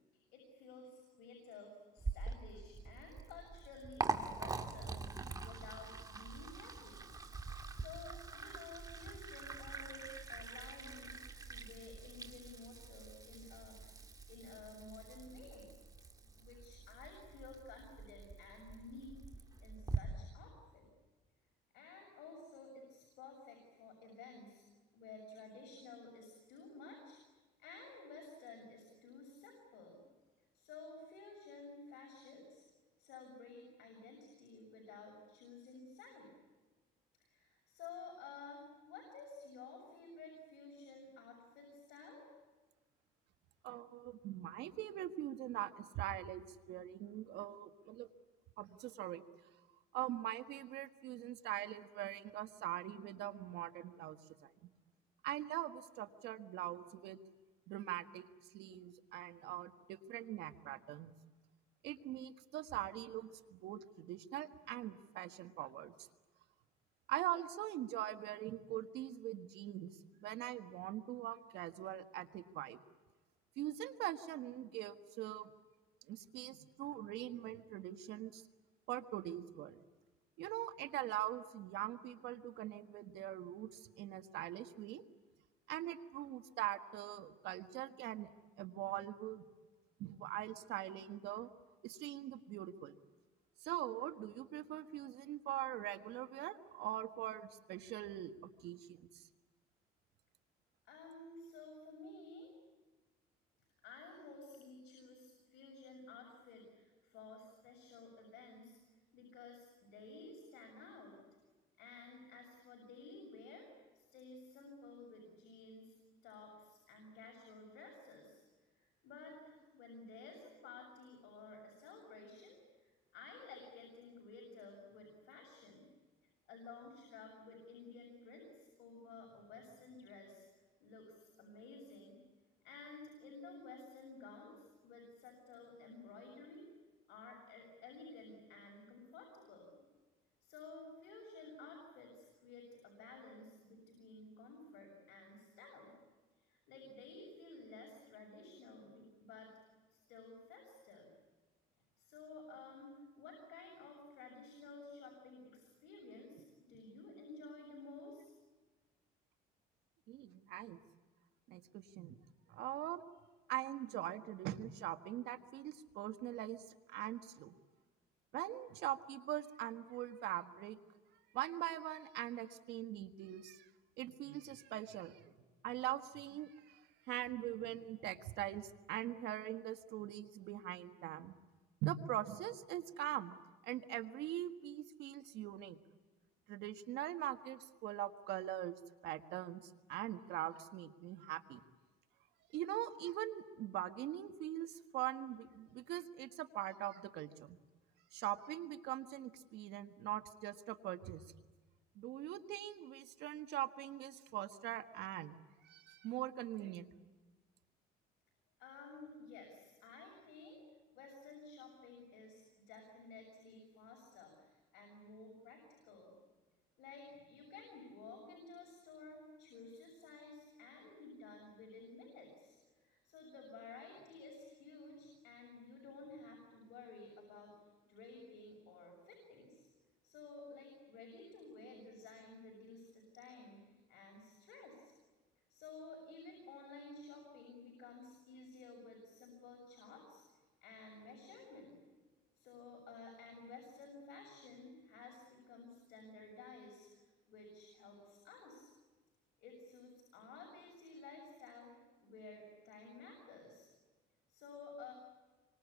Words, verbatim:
It feels creative, stylish, and culturally expressive without being heavy. So, you know, museum always allow me to see the Indian motor in a in a modern way, which I feel confident and neat in such outfit. And also, it's perfect for events where traditional is too much and Western is too simple. So, fusion fashions celebrate identity without choosing side. So, uh, what is your favorite fusion outfit style? Uh, my favorite fusion art style is wearing. Uh, matlab, I'm so sorry. Uh, my favorite fusion style is wearing a sari with a modern blouse design. I love structured blouse with dramatic sleeves and uh, different neck patterns. It makes the sari looks both traditional and fashion forward. I also enjoy wearing kurtis with jeans when I want to a casual ethic vibe. Fusion fashion gives uh, space to reinvent traditions for today's world. You know, it allows young people to connect with their roots in a stylish way, and it proves that uh, culture can evolve while styling the staying the beautiful. So, do you prefer fusion for regular wear or for special occasions? Um, so for me, I mostly choose fusion outfit for special events because they stand out. And as for daily wear, stay simple with jeans, tops, and casual dresses. But when there's a party or a celebration, I like getting creative with fashion. A long shrug with Indian prints over a western dress looks amazing, and in the western gowns with subtle embroidery are e- elegant and comfortable. So, fusion outfits create a balance between comfort and style. Like they feel less traditional be- but still festive. So, um, what kind of traditional shopping experience do you enjoy the most? Hey, nice. Nice question. Uh, I enjoy traditional shopping that feels personalized and slow. When shopkeepers unfold fabric one by one and explain details, it feels special. I love seeing hand woven textiles and hearing the stories behind them. The process is calm and every piece feels unique. Traditional markets full of colors, patterns, and crafts make me happy. You know, even bargaining feels fun be- because it's a part of the culture. Shopping becomes an experience, not just a purchase. Do you think Western shopping is faster and more convenient? Um, yes, I think Western shopping is definitely faster and more practical. Like, you can walk into a store, choose your size, and be done within minutes. So, the variety is huge, and you don't have to worry about draping or fittings. So, like, ready to wear design reduce the time and stress. So, even online shopping becomes easier with simple charts and measurement. So, uh, and Western fashion has become standardized, which helps us. It suits our busy lifestyle where time matters. So, uh,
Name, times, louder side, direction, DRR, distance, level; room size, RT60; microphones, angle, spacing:
voice 1, 0.1-7.1 7.7-13.9 14.3-15.7 16.4-19.1 19.6-20.9 21.7-24.6 24.9-27.2 27.6-30.0 30.5-32.6 33.0-36.3 37.2-42.2 100.8-102.5 103.8-108.8 109.1-111.2 111.8-113.7 113.9-115.9 116.2-118.4 118.7-125.9 126.5-130.5 130.8-132.2 132.6-136.7 137.1-139.8 140.4-146.0 146.5-149.5 149.9-151.1 152.0-158.3 208.6-210.6 210.9-216.1 216.8-227.5 227.8-229.7 230.0-234.9 235.5-241.8 242.4-248.7 249.4-251.7 252.0-253.7 254.3-254.9, left 4 dB, 85° left, 2 dB, 6.7 m, -54 dB
Liquid, 2.0-20.0, right 3 dB, 20° right, 2.5 m, -45 dB
voice 2, 43.6-48.1 48.6-49.2 49.9-54.2 54.4-54.5 55.2-57.2 57.7-58.3 58.5-61.1 61.8-65.9 67.1-69.9 70.2-72.8 73.6-75.5 76.1-78.4 78.9-79.8 80.4-85.0 85.7-88.3 88.6-89.5 90.0-91.5 91.8-93.0 93.6-98.3 98.6-99.2 160.1-160.8 161.5-162.2 162.5-163.0 163.5-167.5 168.3-170.8 171.3-173.7 174.0-175.2 175.6-181.3 181.8-183.3 183.6-185.8 186.5-188.8 189.0-191.6 192.5-197.6 198.1-201.2 201.9-205.4 205.6-206.9, right 14 dB, 85° right, 9 dB, 1.6 m, -42 dB
28.0 x 25.0 x 8.4 m, 1.3 s
cardioid pair, 110°, 17 cm